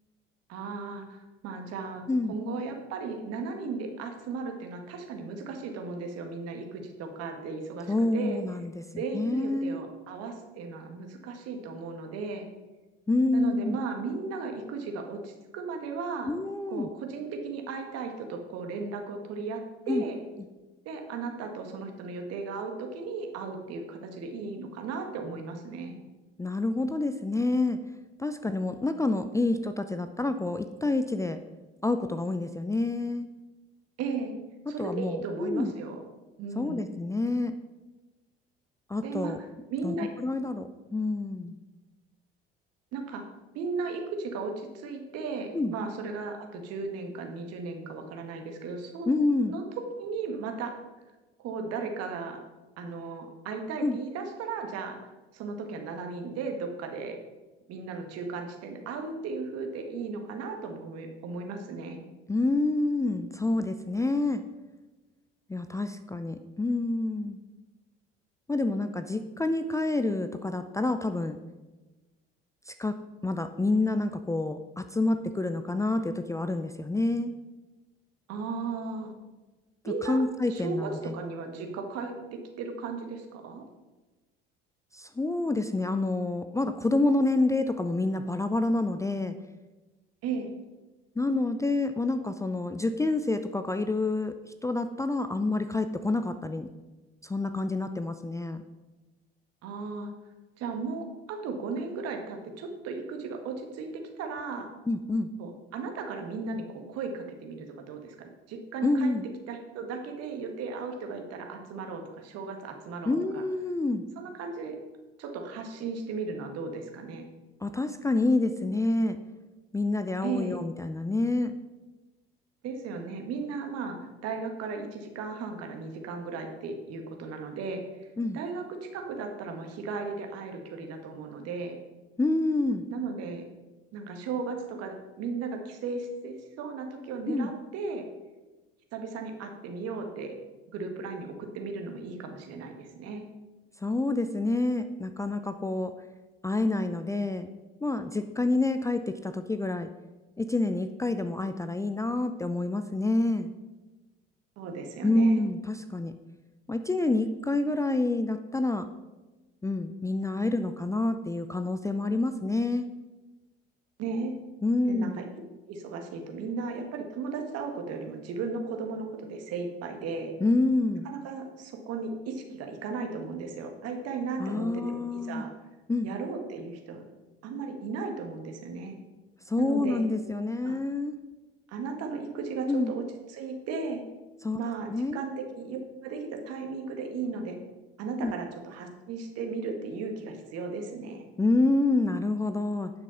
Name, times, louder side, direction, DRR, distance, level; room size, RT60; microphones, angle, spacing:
voice 1, 0.5-8.4 9.0-12.5 13.3-16.3 16.7-20.2 20.8-26.0 34.0-34.3 34.7-36.0 36.4-36.9 39.0-39.4 39.7-40.1 42.9-43.2 43.5-49.1 49.5-49.6 50.0-50.7 51.4-52.4 52.8-55.0 55.3-57.2 57.7-62.0 78.3-79.1 79.8-80.2 80.5-83.7 90.2-90.5 99.6-100.1 100.6-104.7 105.4-109.1 109.5-113.4 114.1-114.8 115.2-117.3 120.2-120.6 122.6-128.1 128.3-131.8 132.9-133.4 133.9-138.1 138.9-140.4 140.7-143.2 154.6-155.4 164.0-164.3 164.8-165.2 165.7-170.3 171.0-175.5 176.0-177.1 177.4-179.0 179.6-180.0 180.6-180.8 181.7-183.0 183.3-184.0 184.5-187.6 188.0-191.2, right 4 dB, 55° right, 4 dB, 1.7 m, -36 dB
voice 2, 7.9-9.8 13.1-13.8 16.3-16.9 19.9-20.0 26.4-27.8 28.2-31.4 31.8-33.3 34.7-35.7 36.6-37.5 38.9-39.4 39.8-41.5 45.5-45.7 49.1-49.6 53.8-54.0 62.3-64.4 65.5-67.4 68.5-71.4 72.7-73.0 73.2-77.3 79.8-81.2 84.9-89.4 91.2-94.3 94.6-96.7 97.2-98.6 104.9-105.3 108.8-109.3 113.1-114.0 117.6-119.2 119.7-121.5 128.2-128.4 132.2-132.8 137.3-137.5 143.8-145.9 146.4-147.5 147.8-149.9 150.4-153.5 155.0-156.1 156.7-158.9 159.6-162.9 164.6-165.2 170.4-171.1 174.4-175.4 175.9-176.1 179.5-181.1 182.7-182.9 184.4-184.6 184.9-185.2 188.2-188.3 191.4-192.9, left 2 dB, 10° left, 9 dB, 0.5 m, -28 dB
10.5 x 6.0 x 5.8 m, 1.2 s
figure-of-eight pair, 60°, 30 cm